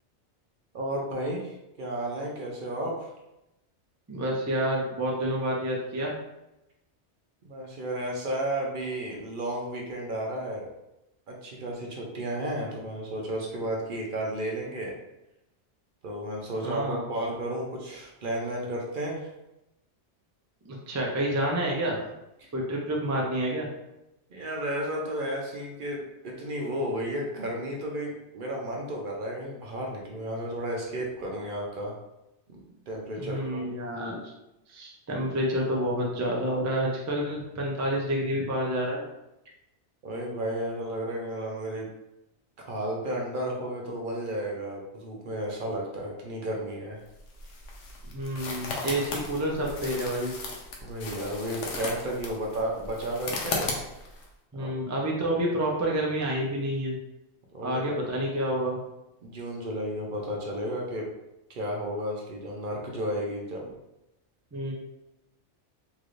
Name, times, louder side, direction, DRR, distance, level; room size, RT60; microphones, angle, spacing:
voice 1, 0.7-3.1 7.5-10.7 11.3-14.9 16.0-19.3 22.4-22.5 24.3-31.9 32.5-33.6 40.0-41.9 42.7-47.0 50.8-53.7 54.6-54.7 57.5-58.0 59.2-61.1 61.5-63.7, right 1 dB, 55° right, -1 dB, 0.7 m, -33 dB
voice 2, 4.1-6.1 16.6-17.0 20.7-22.1 22.5-23.7 33.2-34.2 34.7-39.0 48.1-50.3 54.5-57.0 57.6-58.8 64.5-64.7, right 1 dB, 30° right, -2 dB, 0.3 m, -29 dB
sound 1, 47.1-54.3, left 3 dB, 85° left, 1.0 m, -36 dB
3.2 x 2.9 x 2.5 m, 0.91 s
omnidirectional pair, 1.2 m